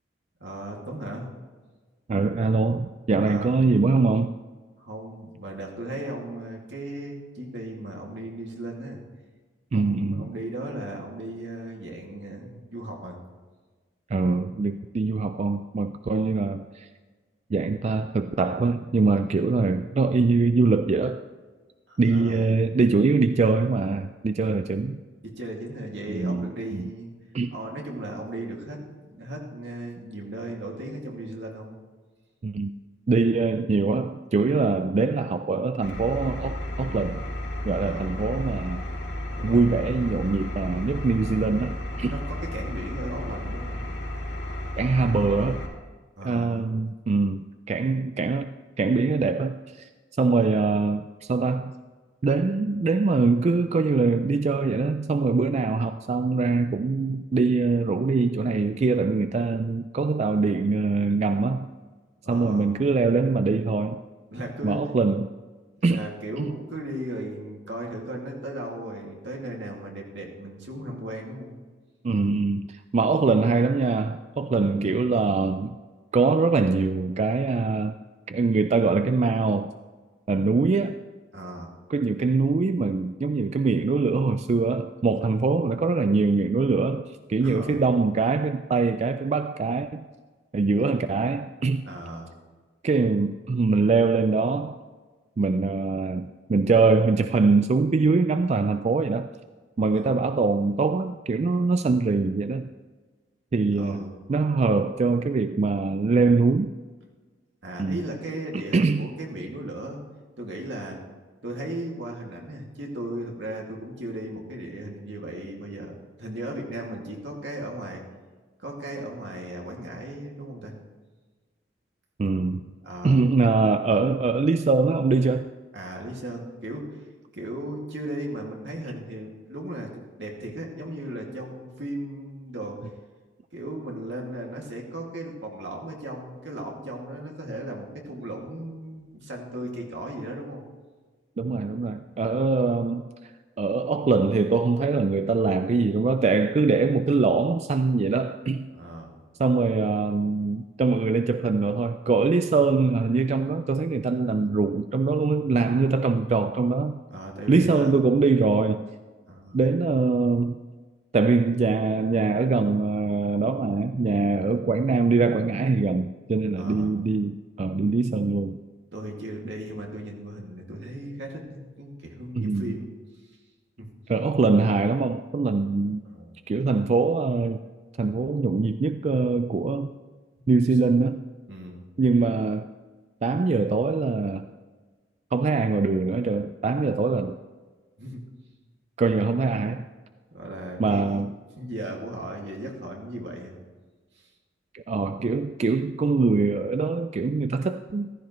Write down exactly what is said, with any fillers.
Ờ, Tuấn hả? Ừ, alo, dạo này có Ờ, gì mới không ông? Không, mà đợt tôi thấy ông ờ, cái chuyến đi mà ông đi New Zealand á, Ừ, ông ông đi đó là ông đi ờ, dạng ờ, du học à? ừ, được đi du học không? Mà coi như là dạng ta thực tập á, nhưng mà kiểu là nó y như du lịch vậy đó. Đi, ờ, À, đi chủ yếu đi chơi mà, đi chơi là chính. đi chơi là chính là Ừ, vậy. Ông được ừ. đi, ờ, nói chung là ông đi được hết hết ờ, nhiều nơi nổi tiếng ở trong New Zealand không? Ừ. Đi ờ, nhiều á, chủ yếu là đến là học ở thành phố Auck- Auckland, gọi là thành phố mà vui vẻ, nhộn nhịp và nhất New Zealand á. Nó có cái cảng biển ở Auckland đúng không? Cảng Harbour á, Ờ, ờ, ừ, cảng cảng cảng biển nó đẹp á. Xong rồi ờ, sao ta, đến đến mà cứ coi như là đi chơi vậy đó, xong rồi bữa nào học xong ra cũng đi ờ, rủ đi chỗ này chỗ kia, tại vì người ta có cái tàu điện ờ, ngầm á, xong rồi ờ, mình cứ leo lên mà đi thôi. là Mà cứ Auckland, là kiểu cứ đi rồi coi thử coi nó tới đâu rồi tới nơi nào mà đẹp đẹp mình xuống tham quan đúng không? ừ, ừ. Mà Auckland hay lắm nha. Auckland kiểu là có rất là nhiều cái, à, cái người ta gọi là cái mall, là núi á. Ờ, Có nhiều cái núi mà giống như cái miệng núi lửa hồi xưa á. Một thành phố mà nó có rất là nhiều miệng núi lửa, kiểu như ở phía ờ, đông một cái, phía tây một cái, phía bắc một cái, ở giữa một cái. ờ, Cái mình leo lên đó, mình ờ, mình chơi, mình chụp hình xuống phía dưới ngắm toàn thành phố vậy đó. Mà người ta ờ, bảo tồn tốt lắm, kiểu nó nó xanh rì vậy đó. Thì ờ, ờ. nó hợp cho cái việc mà leo núi. À, Ừ. ý là cái địa hình của cái miệng núi lửa, tôi nghĩ là tôi thấy qua hình ảnh nha, chứ tôi thực ra tôi cũng chưa đi một cái địa hình như vậy bao giờ. Hình như ở Việt Nam mình chỉ có cái ở ngoài, có cái ở ngoài à, Quảng Ngãi đúng không ta? Ừ. Ờ, À, ở ở Lý Sơn á, ông đi chưa? À, Lý Sơn kiểu kiểu chưa đi mà mình thấy hình thì đúng là đẹp thiệt á, giống như là trong phim đồ, kiểu mình lên là nó sẽ có cái vòng lõm ở trong, cái lõm trong đó nó có thể là một cái thung lũng xanh tươi cây cỏ gì đó đúng không? Đúng rồi, đúng rồi. Ở ở Auckland thì tôi không thấy là người ta làm cái gì trong đó, tại cứ để một cái lõm xanh vậy đó. Ờ, Xong rồi uh, cho mọi người lên chụp hình rồi thôi. Còn ở Lý Sơn là hình như trong đó tôi thấy người ta làm ruộng trong đó luôn á, làm người ta trồng trọt trong đó. ờ, tại Lý vì Sơn tôi ờ, cũng đi rồi. ờ, Đến ờ, tại vì nhà nhà ở gần ờ, đó, mà nhà ở Quảng Nam đi ra Quảng Ngãi thì gần, cho nên là ờ, đi đi ờ, đi Lý Sơn luôn. tôi thì chưa được đi nhưng mà tôi nhìn qua hình thì tôi thấy khá thích cái kiểu Ừ. như phim. Rồi Auckland hài lắm không? Auckland Ờ, kiểu thành phố ờ, thành phố nhộn nhịp nhất ờ, của New Zealand đó. ừ. Nhưng mà tám giờ tối là không thấy ai ngoài đường nữa, trời, tám giờ tối là coi như không thấy ai hết. Gọi là Mà cái giờ của họ, giờ giấc họ như vậy à. ờ, kiểu kiểu con người ở đó kiểu người ta thích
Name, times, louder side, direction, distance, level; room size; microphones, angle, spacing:
voice 1, 0.4-1.3 3.2-3.5 4.8-9.0 9.7-13.2 21.9-22.6 24.4-24.5 25.2-27.1 27.5-31.7 37.8-38.1 39.4-39.8 42.1-43.8 46.2-46.7 62.2-62.8 64.3-64.8 65.8-71.6 81.3-81.7 87.4-87.8 91.9-92.3 99.9-100.2 103.8-104.2 107.6-110.0 110.4-111.0 111.4-115.9 116.2-118.0 118.6-120.8 122.8-123.2 123.6-123.7 125.7-127.0 127.3-132.9 133.5-140.6 148.7-149.1 157.1-158.1 159.3-159.6 166.6-166.9 168.9-172.9 173.8-173.9 176.1-176.3 180.4-180.7 181.5-181.8 188.0-188.2 190.3-191.2 191.6-193.5, right 1 dB, 75° right, 2.3 m, -36 dB
voice 2, 2.1-4.3 9.7-10.3 14.1-16.9 17.5-21.3 22.0-25.0 26.1-26.9 27.3-27.6 32.4-32.7 33.1-37.2 37.7-38.8 39.4-42.2 44.8-45.6 46.2-48.5 48.8-49.9 50.2-51.7 52.2-61.7 62.3-64.0 64.6-65.3 65.8-66.0 66.4-66.6 72.0-75.8 76.1-77.9 78.3-79.7 80.3-81.0 81.9-87.0 87.3-90.0 90.5-91.8 92.8-94.8 95.4-99.3 99.8-102.7 103.5-106.7 107.8-108.0 108.7-109.1 122.2-122.6 123.0-125.5 141.4-143.1 143.6-148.7 149.4-157.0 157.5-158.8 159.5-160.6 161.1-168.6 172.4-172.7 174.1-176.0 176.5-177.6 178.0-179.9 180.5-181.2 182.0-182.7 183.2-184.5 185.3-187.4 189.0-189.9 190.8-191.3 194.7-198.1, right 4 dB, 40° right, 0.3 m, -23 dB
Engine, 35.8-45.7, left 1 dB, 85° left, 3.6 m, -33 dB
14.5 x 13.5 x 3.1 m
head